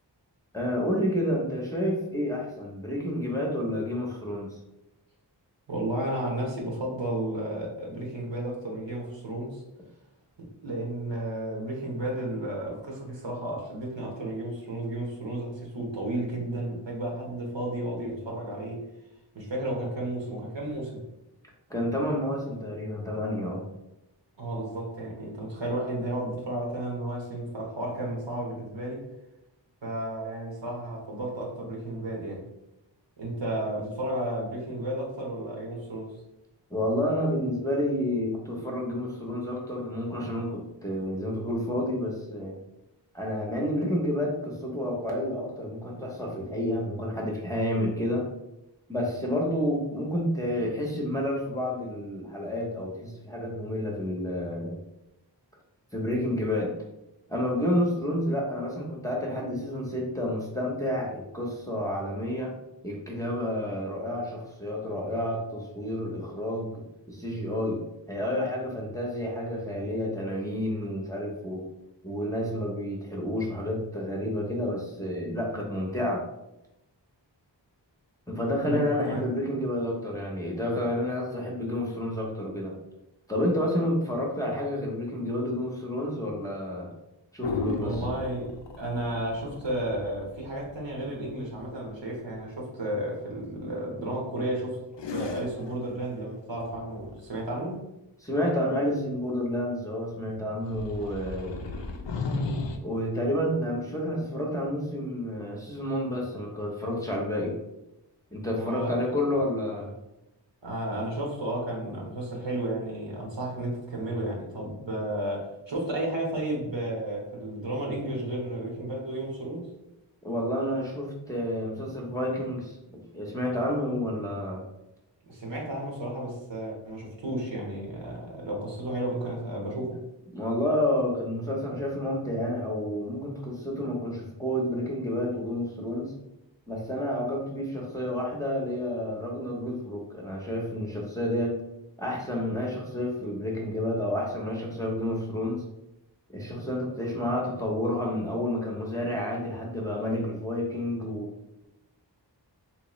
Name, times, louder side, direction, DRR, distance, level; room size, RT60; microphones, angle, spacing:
voice 1, 0.5-4.5 21.7-23.7 36.7-42.6 43.1-48.2 48.9-54.8 55.9-56.7 57.3-62.5 62.8-67.8 68.1-71.6 72.0-76.2 78.3-82.7 83.3-86.9 87.3-88.0 98.2-101.6 102.8-107.6 108.3-109.9 120.2-122.8 123.1-124.6 130.3-136.1 136.7-141.6 142.0-145.6 146.3-151.3, left 1 dB, 10° left, -2 dB, 0.8 m, -30 dB
voice 2, 5.7-9.6 10.6-18.8 19.3-21.0 24.4-29.0 29.8-32.5 33.2-36.2 78.6-79.2 87.8-94.8 95.1-97.8 108.6-108.9 110.6-119.7 125.2-130.0, right 1 dB, 80° right, -2 dB, 1.1 m, -33 dB
sound 1, 87.4-91.7 94.9-97.3 100.6-102.8, left 3 dB, 75° left, 0.5 m, -35 dB
3.0 x 3.0 x 3.0 m, 0.91 s
wide cardioid pair, 45°, 44 cm